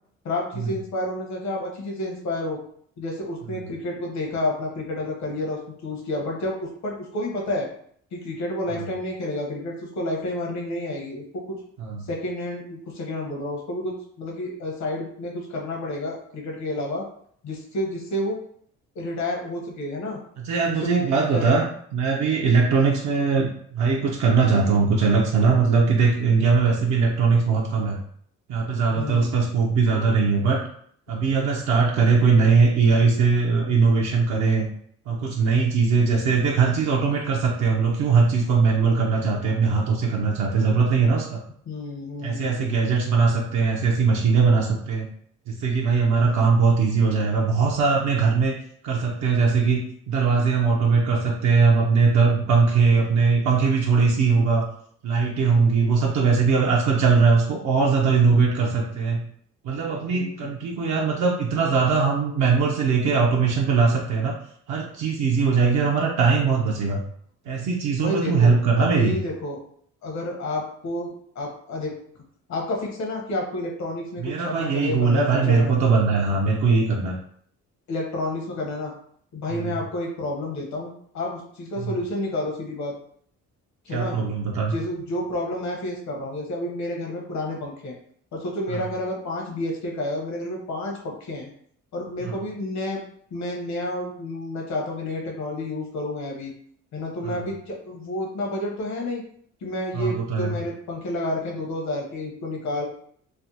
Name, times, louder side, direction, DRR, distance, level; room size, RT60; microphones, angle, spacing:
voice 1, 0.2-2.6 3.0-7.7 8.1-11.6 12.1-17.0 17.4-18.4 18.9-20.2 20.7-21.1 21.3-21.5 29.0-29.3 41.7-42.7 46.2-46.6 60.1-60.5 65.4-65.8 67.9-69.6 70.0-71.9 72.5-75.9 77.9-78.9 79.3-82.9 83.8-84.3 84.7-87.9 88.3-91.5 91.9-93.0 93.3-96.5 96.9-99.2 99.6-102.8, left 1 dB, 70° left, 0 dB, 1.0 m, -30 dB
voice 2, 20.4-28.0 28.5-30.6 31.1-34.7 35.1-41.4 42.2-45.1 45.5-48.6 48.8-49.8 50.1-54.6 55.0-59.2 59.6-64.3 64.7-67.0 67.5-69.2 74.2-77.2 79.5-79.8 81.8-81.9 83.9-84.7 88.7-88.8 92.2-92.3 97.2-97.4 99.9-100.5, right 5 dB, 75° right, -2 dB, 0.6 m, -20 dB
3.4 x 2.1 x 2.7 m, 0.62 s
cardioid pair, 90°, 30 cm